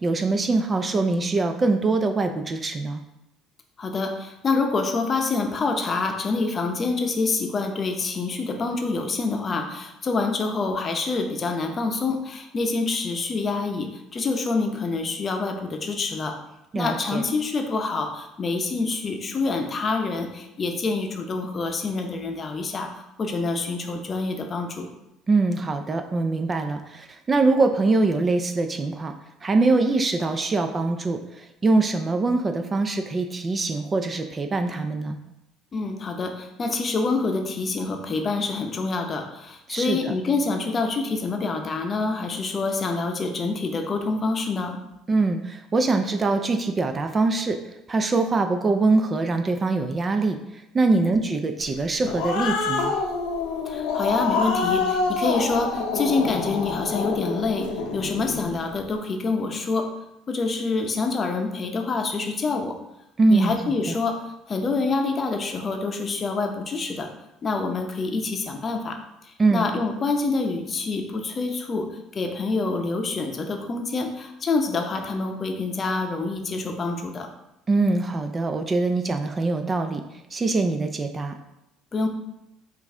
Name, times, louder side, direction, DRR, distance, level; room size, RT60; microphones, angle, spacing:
voice 1, 0.0-3.0 16.7-17.2 25.3-29.1 29.4-35.2 39.7-40.1 45.1-47.6 47.9-50.4 50.7-52.9 63.2-63.5 69.4-69.7 77.7-80.0 80.3-81.3, right 3 dB, 30° right, 6 dB, 0.4 m, -23 dB
voice 2, 3.8-16.4 16.7-24.9 35.7-44.8 50.9-51.1 53.7-59.9 60.3-62.7 63.3-64.2 64.5-67.1 67.4-69.0 69.5-77.3 81.9-82.1, left 3 dB, 35° left, 4 dB, 0.7 m, -26 dB
Growling, 51.8-58.6, left 4 dB, 80° left, 0.6 m, -26 dB
5.1 x 2.6 x 3.6 m, 0.89 s
supercardioid pair, 90°, 0 cm